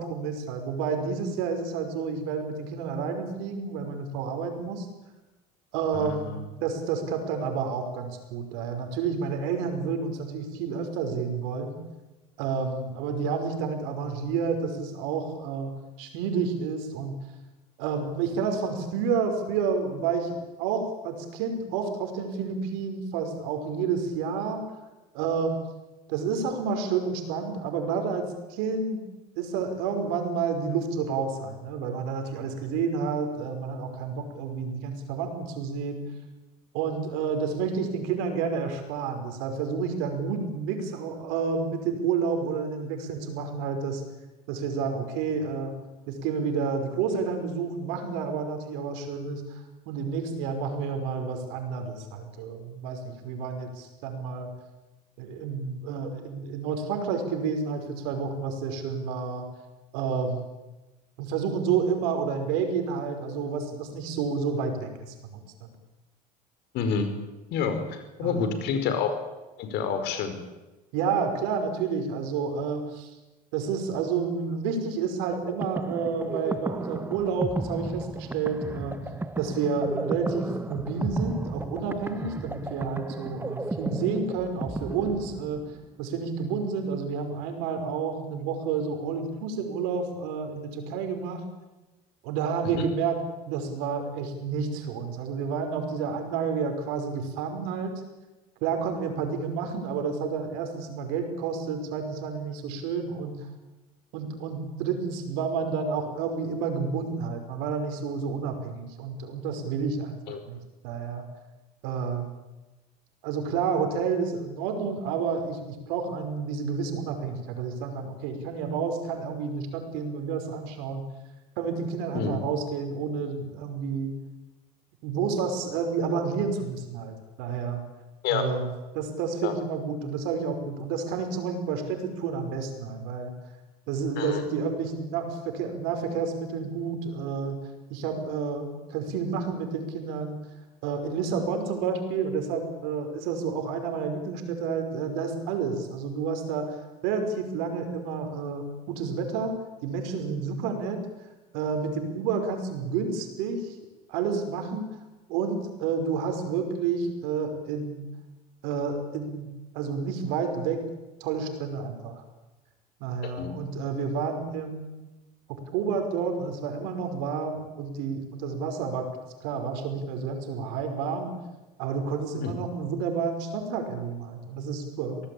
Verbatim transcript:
Kompromiss halt. Wobei dieses Jahr ist es halt so, ich werde mit den Kindern alleine fliegen, weil meine Frau arbeiten muss. Ähm, das, das klappt dann aber auch ganz gut. Daher natürlich, meine Eltern würden uns natürlich viel öfter sehen wollen, ähm, aber die haben sich damit arrangiert, dass es auch äh, schwierig ist. Und ähm, ich kenne das von früher. Früher war ich auch als Kind oft auf den Philippinen, fast auch jedes Jahr. Ähm, das ist auch immer schön und spannend, aber gerade als Kind ist da irgendwann mal die Luft so raus halt, ne? Weil man dann natürlich alles gesehen hat, äh, man hat auch keinen Bock, irgendwie die ganzen Verwandten zu sehen. Und äh, das möchte ich den Kindern gerne ersparen. Deshalb versuche ich dann einen guten Mix auch, äh, mit den Urlauben oder den Wechseln zu machen, halt, dass, dass wir sagen, okay, äh, jetzt gehen wir wieder die Großeltern besuchen, machen da aber natürlich auch was Schönes. Und im nächsten Jahr machen wir mal was anderes halt. Äh, weiß nicht, wir waren jetzt dann mal In, äh, in, in Nordfrankreich gewesen, halt für zwei Wochen, was sehr schön war. Ähm, und versuchen so immer, oder in Belgien halt, also was, was nicht so, so weit weg ist von uns dann. Mhm. Ja, aber gut, klingt ja auch, klingt ja auch schön. Ja, klar, natürlich. Also äh, das ist, also wichtig ist halt immer äh, bei, bei unserem Urlaub, das habe ich festgestellt, äh, dass wir relativ mobil sind, auch unabhängig, damit wir halt so viel sehen können, auch für uns, äh, dass wir nicht gebunden sind. Also wir haben einmal auch eine Woche so All-Inclusive-Urlaub äh, in der Türkei gemacht und da haben wir gemerkt, das war echt nichts für uns. Also wir waren auf dieser Anlage ja quasi gefangen halt. Klar konnten wir ein paar Dinge machen, aber das hat dann erstens immer Geld gekostet, zweitens war die nicht so schön und, und, und drittens war man dann auch irgendwie immer gebunden halt. Man war dann nicht so, so unabhängig und, und das will ich einfach nicht. Daher, äh, also klar, Hotel ist in Ordnung, aber ich, ich brauche eine, diese gewisse Unabhängigkeit, dass ich sagen kann, okay, ich kann hier raus, kann irgendwie in die Stadt gehen, mir das anschauen, kann mit den Kindern einfach rausgehen, ohne irgendwie bloß was irgendwie arrangieren zu müssen halt. Daher, ja. äh, das, das finde ich immer gut und das habe ich auch gut. Und das kann ich zum Beispiel bei Städtetouren am besten halt, weil das ist, das sind die öffentlichen Nahverkehr, Nahverkehrsmittel gut. Äh, ich hab, äh, kann viel machen mit den Kindern. In Lissabon zum Beispiel, und deshalb äh, ist das so auch einer meiner Lieblingsstädte, halt, äh, da ist alles. Also du hast da relativ lange immer äh, gutes Wetter, die Menschen sind super nett, äh, mit dem Uber kannst du günstig alles machen und äh, du hast wirklich äh, in, äh, in, also nicht weit weg tolle Strände einfach. Naja, und äh, wir waren im Oktober dort und es war immer noch warm und, die, und das Wasser war, klar, war schon nicht mehr so ganz so warm, aber du konntest immer noch einen wunderbaren Strandtag erleben. Das ist super.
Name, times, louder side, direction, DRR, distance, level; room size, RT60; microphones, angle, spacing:
voice 1, 0.0-4.9 5.7-6.3 6.6-11.8 12.4-15.7 16.0-17.1 17.8-24.6 25.1-25.6 26.1-29.0 29.4-36.1 36.7-44.0 44.5-45.7 46.1-49.4 49.9-54.5 55.2-59.5 59.9-60.4 61.2-65.7 68.2-68.5 70.9-73.1 73.5-79.0 79.4-85.7 86.0-91.4 92.2-97.9 98.6-103.4 104.1-110.6 110.8-111.3 111.8-112.3 113.2-121.0 121.6-124.2 125.0-127.8 128.3-133.3 133.9-137.6 137.9-140.4 140.8-151.0 151.5-153.8 154.1-155.0 155.3-158.0 158.6-160.8 161.2-162.2 163.0-164.9 165.5-169.1 169.4-171.4 171.8-175.2, right 5 dB, 75° right, 5 dB, 5.6 m, -30 dB
voice 2, 5.9-6.4 66.7-67.1 67.5-67.8 68.2-69.1 69.6-70.4 92.7-92.9 110.3-110.4 122.1-122.4 128.2-128.4 129.4-129.5 134.2-134.4 163.2-163.5 172.4-172.5, left 7 dB, 65° left, 8 dB, 5.0 m, -28 dB
sound 1, 75.3-85.8, right 2 dB, 10° right, 1.4 m, -33 dB
24.0 x 19.0 x 8.8 m, 1.1 s
hypercardioid pair, 75°, 19 cm